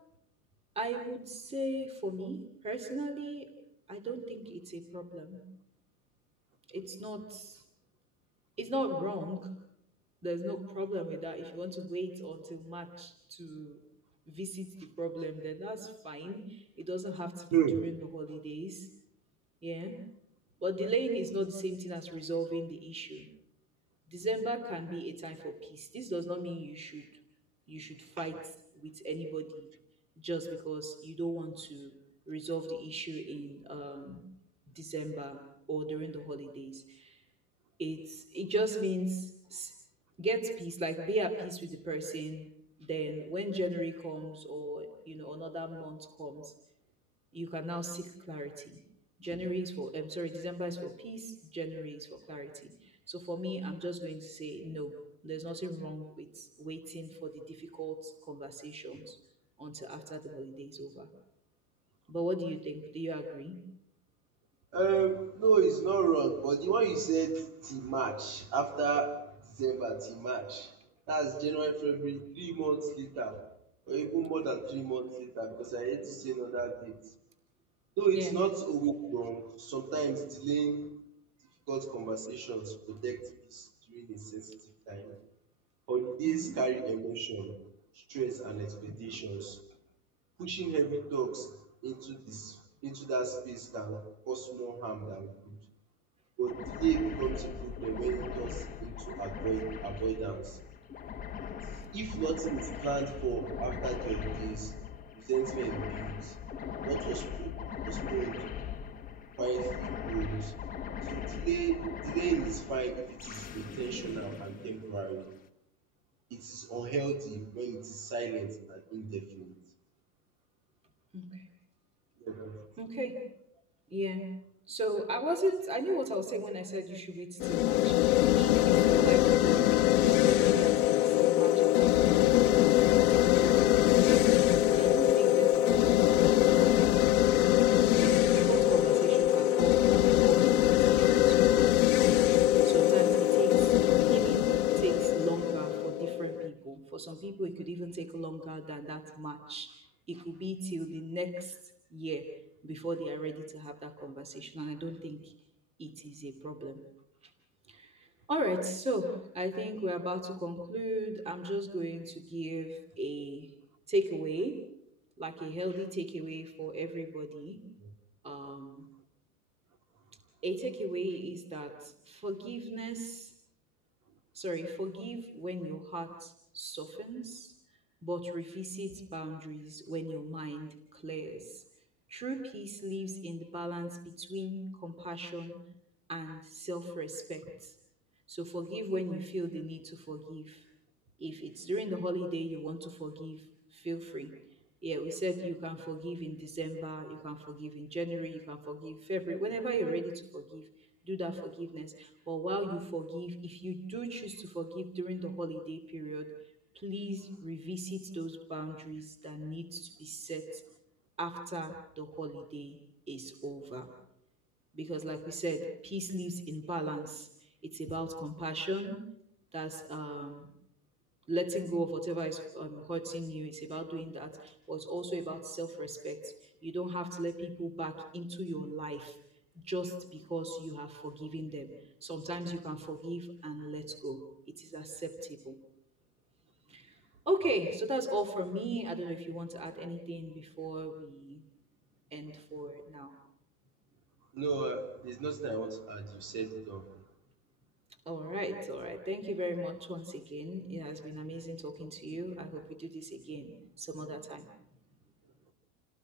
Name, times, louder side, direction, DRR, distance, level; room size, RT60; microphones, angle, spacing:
voice 1, 0.8-3.5 3.9-5.4 6.7-7.6 8.6-9.5 10.2-13.8 14.3-18.9 19.6-20.0 20.6-23.3 24.1-27.1 27.7-28.4 28.7-29.7 30.2-31.9 32.3-34.2 34.7-35.4 35.7-37.2 37.8-39.7 40.2-42.5 42.8-46.5 47.3-48.8 49.2-54.9 55.2-59.2 59.6-61.1 62.1-63.6 78.1-78.4 86.2-86.5 88.9-89.2 121.1-121.5 122.8-123.2 123.9-124.3 124.7-137.1 137.9-142.2 142.6-144.5 144.8-151.6 151.9-152.3 152.6-155.3 155.8-156.8 157.2-157.3 157.7-163.5 163.9-164.6 165.2-167.6 168.2-168.9 170.4-173.3 174.3-177.5 178.0-181.6 182.1-185.6 186.1-187.8 188.3-190.6 191.2-194.3 194.8-200.7 201.0-206.3 206.7-210.6 211.2-212.8 213.1-213.9 214.7-219.0 219.5-220.5 221.3-229.2 229.6-231.7 232.0-235.6 236.7-237.0 237.3-241.4 242.1-243.1 248.1-254.5, right 1 dB, 15° right, 6 dB, 2.6 m, -37 dB
voice 2, 17.5-17.8 64.7-70.8 71.1-73.4 73.9-77.0 78.0-80.9 81.7-83.2 83.5-84.5 84.9-85.1 85.9-87.5 87.9-89.6 90.4-91.5 91.8-95.6 96.4-100.6 101.9-104.7 105.1-106.4 106.8-107.6 107.8-108.4 109.4-110.5 111.0-115.3 116.3-119.5 122.2-122.6 244.3-246.9, right 6 dB, 45° right, 7 dB, 3.4 m, -33 dB
sound 1, 96.5-115.3, left 8 dB, 20° left, 1.6 m, -40 dB
sound 2, 127.4-146.5, left 14 dB, 65° left, 1.4 m, -24 dB
29.5 x 18.0 x 6.3 m, 0.74 s
supercardioid pair, 145°, 46 cm